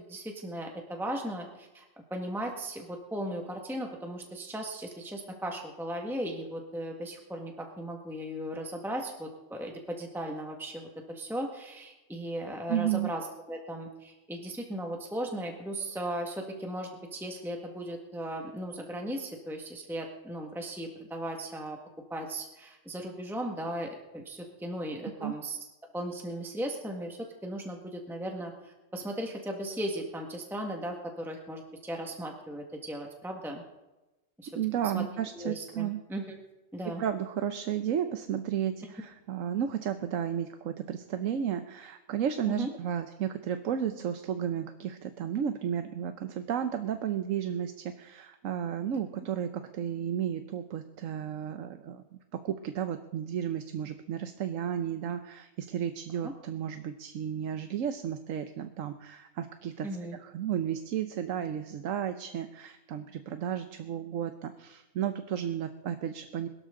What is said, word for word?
Действительно, это важно, э, понимать вот полную картину, потому что сейчас, если честно, каша в голове, и вот, э, до сих пор никак не могу я её разобрать вот по де подетально вообще вот это всё и, э, Мгм. разобраться в этом. И действительно вот сложно. И плюс, а, всё-таки, может быть, если это будет, а, ну, за границей, то есть если, ну, в России продавать, а покупать за рубежом, да, э, всё-таки, ну, и, э, Ага. там с дополнительными средствами, всё-таки нужно будет, наверно, посмотреть, хотя бы съездить там в те страны, да, в которых, может быть, я рассматриваю это делать, правда? Всё-таки Да, мне посмотреть на кажется, месте. это Мгм. и Да. правда хорошая идея посмотреть, Мгм. а, ну, хотя бы, да, иметь какое-то представление. Конечно, знаешь, Мгм. бывает, некоторые пользуются услугами каких-то там, ну, например, э, консультантов, да, по недвижимости, а, ну, которые как-то имеют опыт, э, в покупке, да, вот недвижимости, может быть, на расстоянии, да. Если речь идет, Ага. может быть, и не о жилье самостоятельном там, а в каких-то Мгм. целях, ну, инвестиций, да, или сдачи, там, при продаже чего угодно. Но тут тоже надо, опять же, пони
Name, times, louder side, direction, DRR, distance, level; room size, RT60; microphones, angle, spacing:
voice 1, 0.1-1.8 2.1-21.8 22.1-25.6 25.9-33.6 34.4-34.5 34.8-35.0 35.4-36.4 36.7-37.0 42.5-42.7 56.2-56.3 59.8-60.2, right 1 dB, ahead, 2 dB, 1.6 m, -37 dB
voice 2, 12.7-13.1 25.2-25.3 34.5-36.0 37.0-52.0 52.4-59.9 60.2-66.5, right 9 dB, 65° right, 9 dB, 1.1 m, -33 dB
21.5 x 13.0 x 3.8 m, 1.0 s
omnidirectional pair, 1.5 m